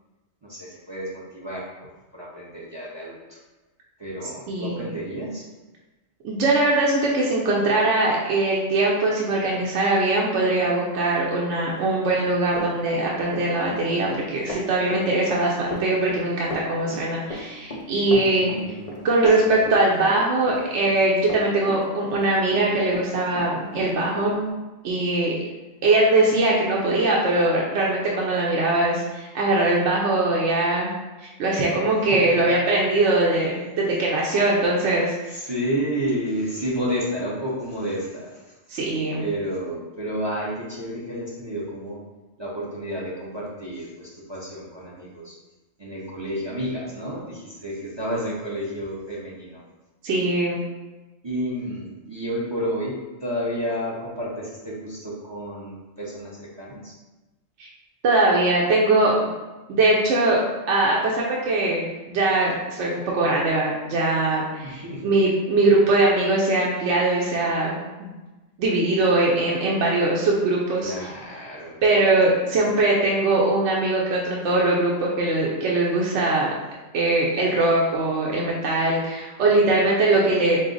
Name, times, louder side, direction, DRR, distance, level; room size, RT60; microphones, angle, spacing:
voice 1, 0.5-1.9 2.1-3.4 4.0-5.5 18.1-19.1 19.4-19.6 32.1-32.5 35.3-38.4 39.2-42.0 42.4-45.4 45.8-49.6 51.2-56.9 64.6-65.1 70.8-72.2, equal, 35° right, -5 dB, 0.4 m, -31 dB
voice 2, 6.2-18.5 19.0-24.4 24.8-25.3 25.8-30.9 31.2-35.2 38.7-39.2 50.0-50.6 57.6-57.7 58.0-59.3 59.7-60.4 60.7-68.1 68.6-70.9 71.8-76.5 76.9-80.6, right 2 dB, 70° right, -3 dB, 0.9 m, -21 dB
Run, 11.9-23.1 23.3-24.3, left 2 dB, 55° left, 0.4 m, -35 dB
4.0 x 2.4 x 3.8 m, 1.1 s
omnidirectional pair, 1.3 m